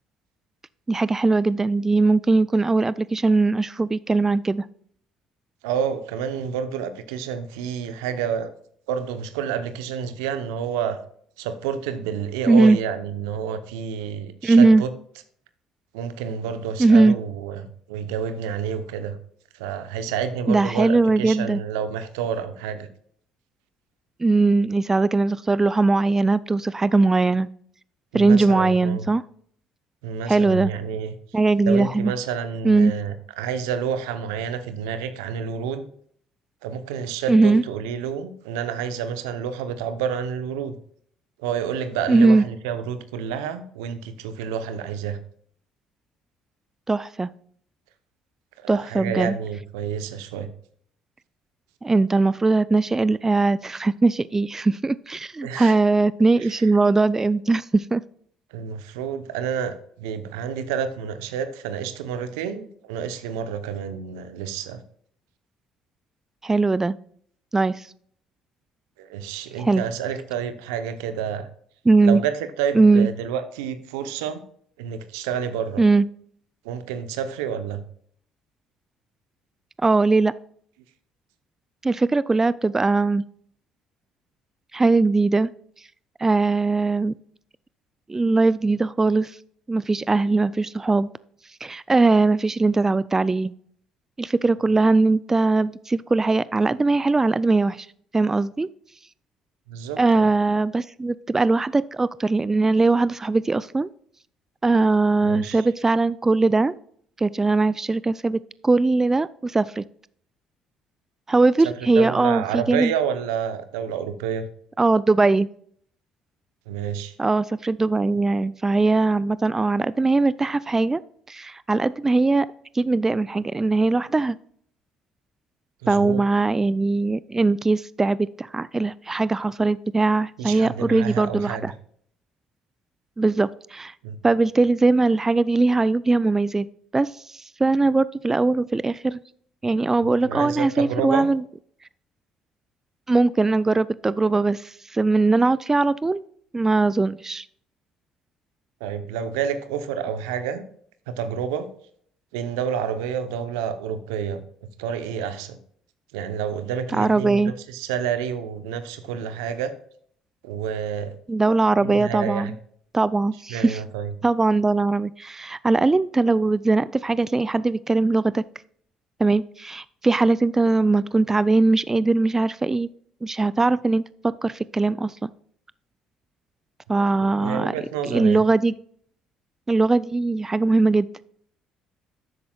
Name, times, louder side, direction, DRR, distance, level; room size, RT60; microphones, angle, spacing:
voice 1, 0.9-4.7 12.5-12.8 14.4-14.8 16.8-17.2 20.5-21.6 24.2-27.5 28.1-29.2 30.3-30.7 31.3-32.1 32.6-32.9 37.3-37.6 42.1-42.4 46.9-47.3 48.7-49.4 51.8-58.0 66.4-67.0 67.5-67.9 69.6-69.9 71.9-72.2 72.7-73.1 75.8-76.0 79.8-80.3 81.8-83.2 84.7-85.5 86.2-87.1 88.1-89.4 89.7-91.1 91.6-93.5 94.2-97.9 98.1-98.7 100.0-103.9 104.6-106.7 107.2-109.8 111.3-112.9 114.8-115.5 117.2-121.0 121.3-122.5 122.7-124.4 125.9-131.7 133.2-133.9 134.2-136.7 136.9-139.2 139.6-141.4 143.1-146.2 146.5-147.4 156.9-157.5 161.3-162.6 162.9-163.8 164.2-168.4 169.2-172.9 173.2-175.3 176.9-177.7 178.1-178.7 179.7-181.1, right 3 dB, 20° right, 18 dB, 0.3 m, -20 dB
voice 2, 5.6-8.5 8.9-11.0 11.4-14.9 15.9-19.2 19.5-22.9 28.1-29.1 30.0-31.1 31.7-35.8 36.6-40.8 41.4-45.2 48.6-50.5 55.4-55.8 56.4-56.7 58.5-64.8 69.0-71.5 72.0-74.4 74.8-75.8 76.6-77.8 99.7-100.3 105.2-105.7 111.8-114.5 116.7-117.1 125.8-126.2 130.4-131.7 134.0-134.2 140.0-141.3 148.8-150.7 151.1-151.7 152.3-154.4 154.8-155.6 156.1-159.7 160.4-161.1 161.8-162.5 163.5-164.1 176.9-178.4, right 7 dB, 80° right, 11 dB, 0.8 m, -29 dB
11.5 x 8.5 x 2.3 m, 0.62 s
hypercardioid pair, 55°, 2 cm